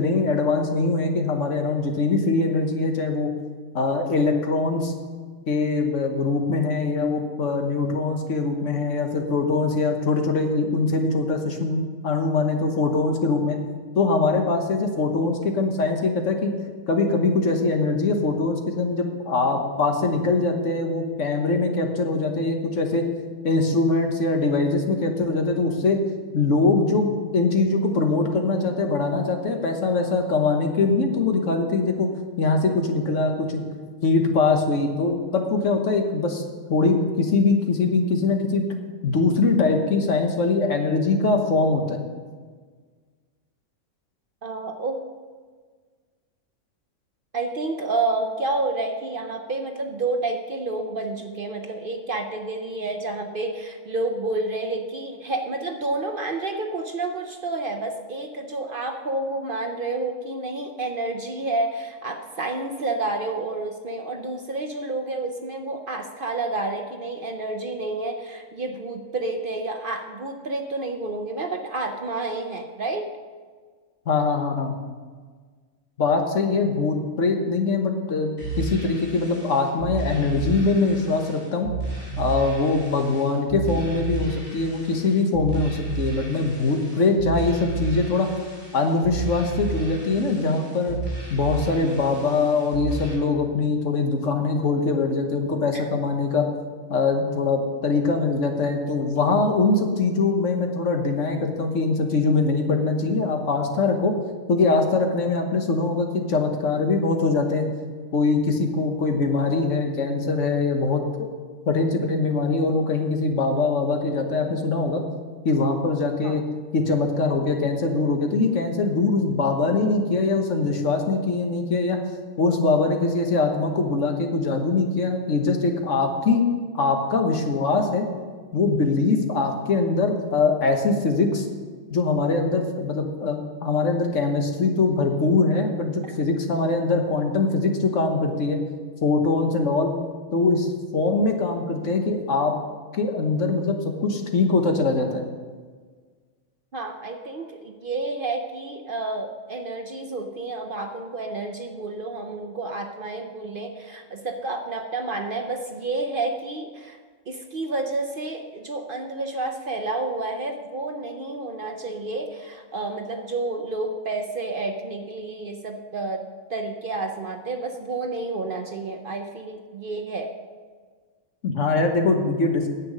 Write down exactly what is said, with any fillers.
नहीं एडवांस नहीं हुए कि हमारे अराउंड जितनी भी फ्री एनर्जी है, चाहे वो इलेक्ट्रॉन्स के ग्रुप में है या वो न्यूट्रॉन्स के रूप में है या फिर प्रोटॉन्स या छोटे छोटे उनसे भी छोटा सूक्ष्म अणु माने तो फोटोन्स के रूप में, तो हमारे पास से फोटोन्स के कम साइंस ये कहता है कि कभी कभी कुछ ऐसी एनर्जी है फोटोन्स के साथ जब आप पास से निकल जाते हैं वो कैमरे में कैप्चर हो जाते हैं, कुछ ऐसे इंस्ट्रूमेंट्स या डिवाइसेस में कैप्चर हो जाते हैं, तो उससे लोग जो इन चीज़ों को प्रमोट करना चाहते हैं, बढ़ाना चाहते हैं पैसा वैसा कमाने के लिए, तो वो दिखा देते हैं देखो यहाँ से कुछ निकला, कुछ हीट पास हुई, तो तब वो क्या होता है एक बस थोड़ी किसी भी किसी भी किसी ना किसी दूसरी टाइप की साइंस वाली एनर्जी का फॉर्म होता है। आई थिंक uh, क्या हो रहा है कि यहाँ पे मतलब दो टाइप के लोग बन चुके हैं। मतलब एक कैटेगरी है जहाँ पे लोग बोल रहे हैं कि है, मतलब दोनों मान रहे हैं कि कुछ ना कुछ तो है, बस एक जो आप हो वो मान रहे हो कि नहीं एनर्जी है, आप साइंस लगा रहे हो और उसमें, और दूसरे जो लोग हैं उसमें वो आस्था लगा रहे हैं कि नहीं एनर्जी नहीं है, ये भूत प्रेत है, या आ, भूत प्रेत तो नहीं बोलूँगी मैं, बट आत्माएं हैं, राइट? हाँ हाँ हाँ हाँ, बात सही है, भूत प्रेत नहीं है बट किसी तरीके की मतलब आत्मा या एनर्जी में मैं विश्वास रखता हूँ। वो भगवान के फॉर्म में भी हो सकती है, वो किसी भी फॉर्म में हो सकती है, बट मैं भूत प्रेत जहाँ ये सब चीज़ें थोड़ा अंधविश्वास से जुड़ जाती है ना, जहाँ पर बहुत सारे बाबा और ये सब लोग अपनी थोड़ी दुकानें खोल के बैठ जाते हैं, उनको पैसा कमाने का थोड़ा तरीका मिल जाता है, तो वहाँ उन सब चीज़ों में मैं थोड़ा डिनाई करता हूँ कि इन सब चीज़ों में नहीं पड़ना चाहिए। आप आस्था रखो, क्योंकि तो आस्था रखने में आपने सुना होगा कि चमत्कार भी बहुत हो जाते हैं। कोई किसी को कोई बीमारी है, कैंसर है या बहुत कठिन से कठिन बीमारी, और वो कहीं किसी बाबा बाबा के जाता है, आपने सुना होगा कि वहाँ पर जाके कि चमत्कार हो गया, कैंसर दूर हो गया, तो ये कैंसर दूर उस बाबा ने नहीं किया या उस अंधविश्वास ने किया नहीं किया या उस बाबा ने किसी ऐसे आत्मा को बुला के कुछ जादू नहीं किया, ये जस्ट एक आपकी आपका विश्वास है, वो बिलीफ आपके अंदर ऐसी फिजिक्स जो हमारे अंदर मतलब हमारे अंदर केमिस्ट्री तो भरपूर है, बट जो फिजिक्स हमारे अंदर क्वांटम फिजिक्स जो काम करती है, फोटोन्स एंड ऑल, तो इस फॉर्म में काम करते हैं कि आपके अंदर मतलब सब कुछ ठीक होता चला जाता है। हाँ, आई थिंक ये है कि एनर्जीज होती हैं, अब आप उनको एनर्जी बोल लो, हम उनको आत्माएं बोल लें, सबका अपना अपना मानना है। बस ये है कि इसकी वजह से जो अंधविश्वास फैला हुआ है वो नहीं होना चाहिए। आ, मतलब जो लोग पैसे ऐंठने के लिए ये सब आ, तरीके आजमाते हैं, बस वो नहीं होना चाहिए। आई फील ये है। हाँ यार देखो, ये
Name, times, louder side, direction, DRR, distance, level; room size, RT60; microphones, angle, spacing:
voice 1, 0.0-3.3 3.7-4.9 5.5-13.6 14.0-16.5 16.9-23.1 23.4-26.0 26.3-32.1 32.4-33.6 34.0-36.4 36.7-38.6 39.0-42.0 74.1-74.7 76.0-81.7 82.2-88.3 88.7-91.0 91.3-96.5 96.9-104.1 104.5-107.7 108.1-111.3 111.7-115.0 115.4-116.4 116.7-122.0 122.4-126.4 126.7-128.1 128.5-131.5 131.9-138.6 139.0-139.9 140.3-142.6 142.9-145.2 171.4-172.7, left 3 dB, 65° left, 4 dB, 1.5 m, -22 dB
voice 2, 44.4-45.0 47.3-73.1 95.7-95.8 116.2-116.4 146.7-157.0 157.3-170.3, right 2 dB, 50° right, 5 dB, 0.8 m, -30 dB
sound 1, 78.4-93.1, right 4 dB, 15° left, 3.3 m, -33 dB
9.7 x 7.7 x 6.3 m, 1.5 s
omnidirectional pair, 1.4 m